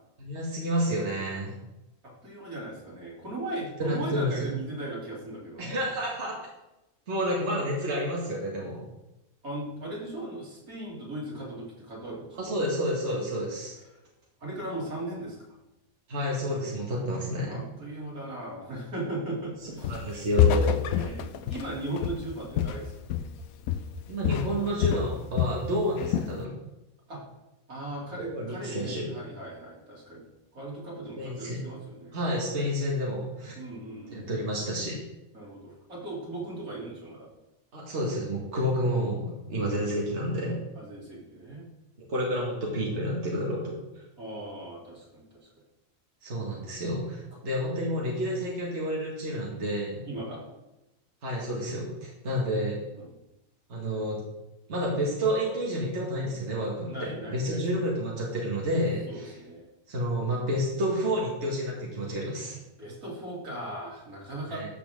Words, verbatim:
早すぎますよね。ってなっこの前だってあれてます。見てたような気がするんだけど。もうなんかまだ熱がありますよね、でも。あれでしょ、あの、スペインとドイツ勝った時ってカタールでしあ、そうょ？です、そうです、そうです、そうです。あれからもうさんねんですか？はい、そうです。もう経ってますね。あっという間だな。そうなんですよ。今、日本のじゅうばんって誰ですか？今、日本のじゅうばんは、堂安ですね、多分。あ、ああ、彼、リーチ選彼ね。は手。いはいはい。確かに。ワールドカップでもスペイン戦。活躍してますよね。はい、スペイン戦でもうんうんうん。点取りましたし。なるほど。あと、久保君とかいるんでしょ、まだ。あ、そうですね。もう、久保君も今全盛期なんで、あ、全盛期でね。これからもっとピークになっていくだろうと。ああ、確かに確かに。そうなんですよ。で、本当にもう歴代最強と言われるチームなんで、今が。はい、そうですよ。なんで、うん。あの、まだベストはち以上に行ったことないんですよね、ワールドカップって。ないなベストいない。じゅうろくで止まっちゃってるので、そうですね。その、まあ、ベストよんに行ってほしいなっていう気持ちがあります。ベストよんか。なかなかはい。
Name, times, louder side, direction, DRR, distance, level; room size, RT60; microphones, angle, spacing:
voice 1, 0.2-1.6 3.8-4.5 5.6-6.4 7.1-8.8 12.3-13.7 16.1-17.5 19.8-20.8 24.1-26.5 28.2-29.1 31.2-31.6 32.1-33.5 34.1-35.0 37.7-40.6 42.1-43.8 46.2-50.0 51.2-52.8 53.7-54.2 54.7-59.4 59.9-62.6 64.5-64.7, equal, 55° right, -3 dB, 2.1 m, -30 dB
voice 2, 2.0-5.8 9.4-12.5 14.4-15.4 17.5-20.1 20.9-22.9 27.1-27.2 27.7-30.3 30.5-32.2 33.6-34.5 35.3-37.3 40.8-41.7 44.2-45.4 48.1-48.4 50.1-50.4 53.0-53.1 56.8-57.6 59.1-59.6 62.8-64.6, right 1 dB, 85° right, -5 dB, 3.4 m, -38 dB
Walk footsteps, 19.8-20.1 20.4-23.4 23.7-24.0 24.2-25.6 26.0-26.4, left 10 dB, 90° left, 1.1 m, -27 dB
13.0 x 6.1 x 3.6 m, 0.95 s
omnidirectional pair, 1.5 m